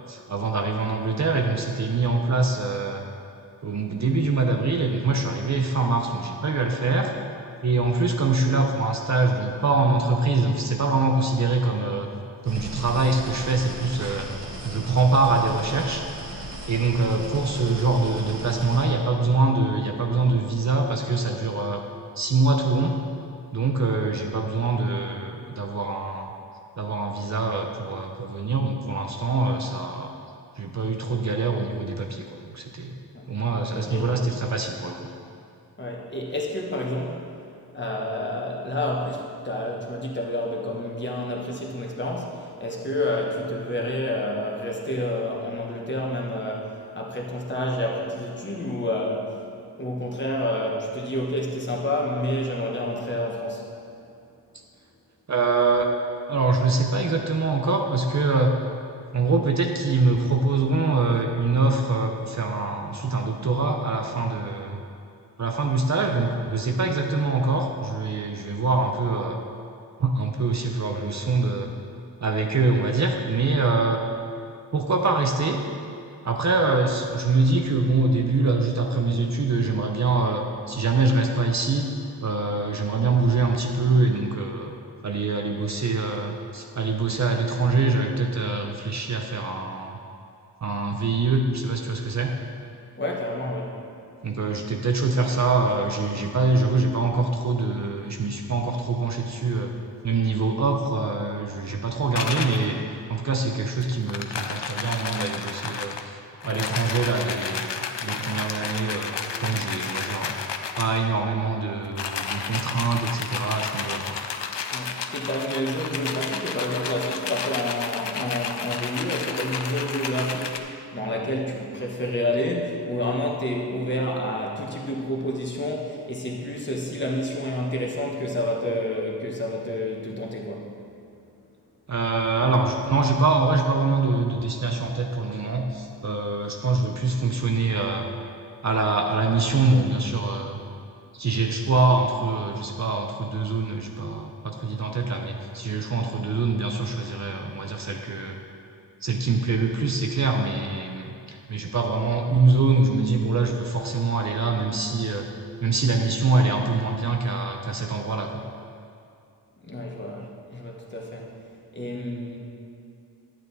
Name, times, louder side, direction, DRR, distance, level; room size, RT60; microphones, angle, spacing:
voice 1, 0.1-3.0 3.6-7.1 7.6-12.1 12.4-14.3 14.6-16.0 16.7-21.8 22.2-23.0 23.5-26.3 26.8-30.1 30.6-33.0 33.3-35.1 55.3-55.9 56.3-58.5 59.1-64.8 65.4-69.4 70.0-71.7 72.2-74.0 74.7-75.6 76.2-81.9 82.2-84.7 85.0-90.0 90.6-92.3 94.2-99.7 100.0-106.2 106.4-107.7 108.0-110.4 110.8-114.2 131.9-138.1 138.6-140.6 141.1-148.4 149.0-155.3 155.6-158.4, right 3 dB, 40° right, 3 dB, 0.7 m, -24 dB
sound 1, 12.4-18.9, right 1 dB, 80° right, 1.7 m, -37 dB
voice 2, 33.7-34.2 35.8-37.2 37.7-49.4 49.8-53.7 92.9-93.8 114.7-130.8 159.6-161.3 161.7-162.4, left 1 dB, 25° left, -1 dB, 1.2 m, -29 dB
sound 2, 102.1-102.6 103.8-106.1 106.4-111.0 111.8-120.6, left 6 dB, 85° left, 0.7 m, -31 dB
11.0 x 8.9 x 4.1 m, 2.5 s
wide cardioid pair, 145°, 41 cm